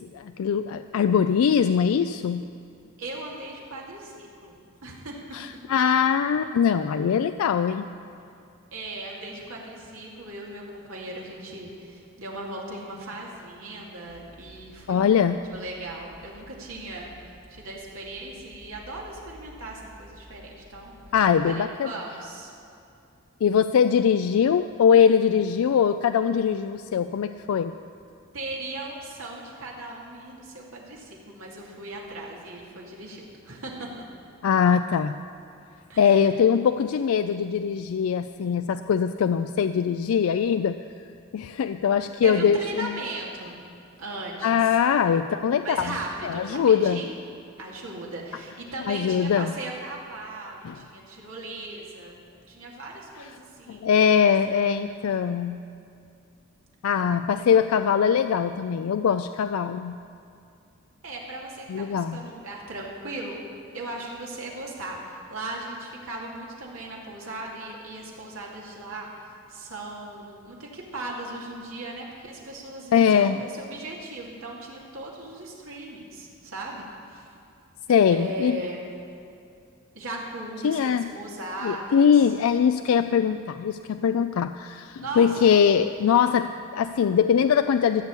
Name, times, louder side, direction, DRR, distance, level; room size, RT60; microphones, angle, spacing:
voice 1, 0.0-2.4 5.3-7.8 14.9-15.4 21.1-21.9 23.4-27.7 34.4-35.1 36.0-40.8 41.3-42.9 44.4-45.9 46.2-47.0 48.9-49.5 50.6-50.8 53.7-55.6 56.8-60.0 61.7-62.2 72.9-73.4 77.9-78.6 80.6-81.1 81.6-88.0, left 7 dB, 80° left, 9 dB, 0.3 m, -22 dB
voice 2, 3.0-5.2 8.7-20.9 21.4-22.5 28.3-33.9 35.9-36.3 42.2-43.6 44.0-44.8 45.6-47.1 47.6-53.8 54.3-54.4 54.9-55.0 57.4-57.5 61.0-63.4 63.7-77.3 78.1-78.8 79.9-82.2 85.0-85.5, right 2 dB, 80° right, -3 dB, 2.4 m, -38 dB
sound 1, 14.1-21.3, equal, 25° right, 1.9 m, -52 dB
14.0 x 6.9 x 8.2 m, 2.6 s
head